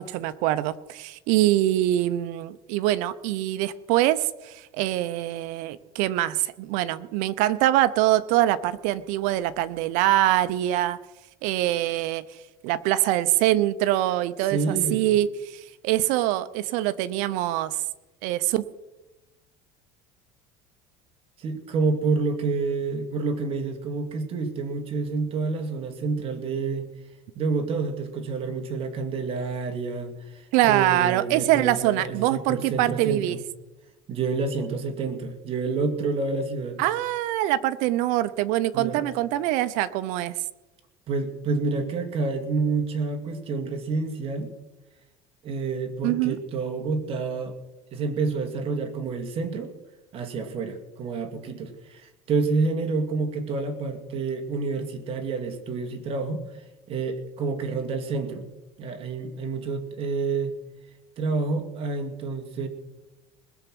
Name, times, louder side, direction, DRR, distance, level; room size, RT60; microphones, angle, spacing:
voice 1, 0.0-11.0 11.4-12.2 12.6-17.8 18.2-18.6 30.5-33.4 36.8-40.3 46.0-46.4, right 14 dB, 75° right, 16 dB, 0.8 m, -24 dB
voice 2, 14.4-15.1 21.4-26.9 27.4-33.4 34.1-36.8 38.7-39.0 41.1-44.5 45.4-47.6 47.9-49.7 50.1-56.4 56.9-58.5 58.8-60.5 61.2-62.7, right 4 dB, 45° right, 5 dB, 2.3 m, -28 dB
21.0 x 7.0 x 6.2 m, 1.1 s
cardioid pair, 120°, 13 cm